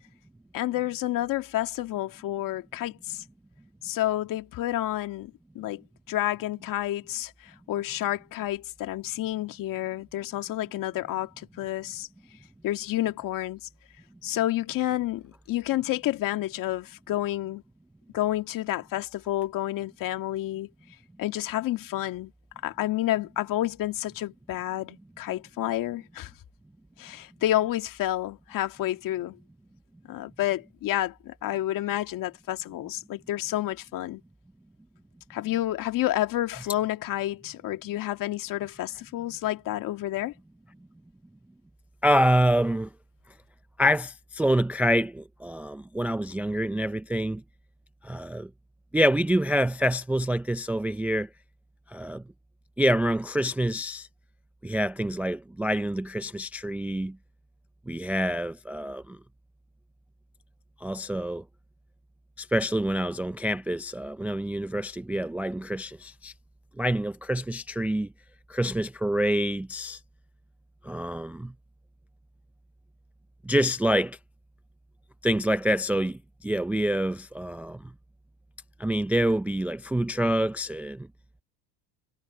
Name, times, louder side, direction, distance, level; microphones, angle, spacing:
voice 1, 0.5-3.2 3.8-5.8 6.1-12.1 12.6-13.7 14.2-17.6 18.1-20.7 21.2-22.3 22.6-26.3 27.0-29.4 30.1-34.2 35.3-40.3, left 14 dB, 55° left, 2.2 m, -29 dB
voice 2, 42.0-42.9 43.8-47.4 48.0-48.5 48.9-51.3 51.9-52.2 52.8-54.1 54.6-57.2 57.9-59.2 60.8-61.4 62.4-66.3 66.8-68.1 68.5-70.0 70.8-71.5 73.4-74.2 75.2-77.9 78.8-81.1, equal, 5° right, 0.4 m, -26 dB
cardioid pair, 120°, 40 cm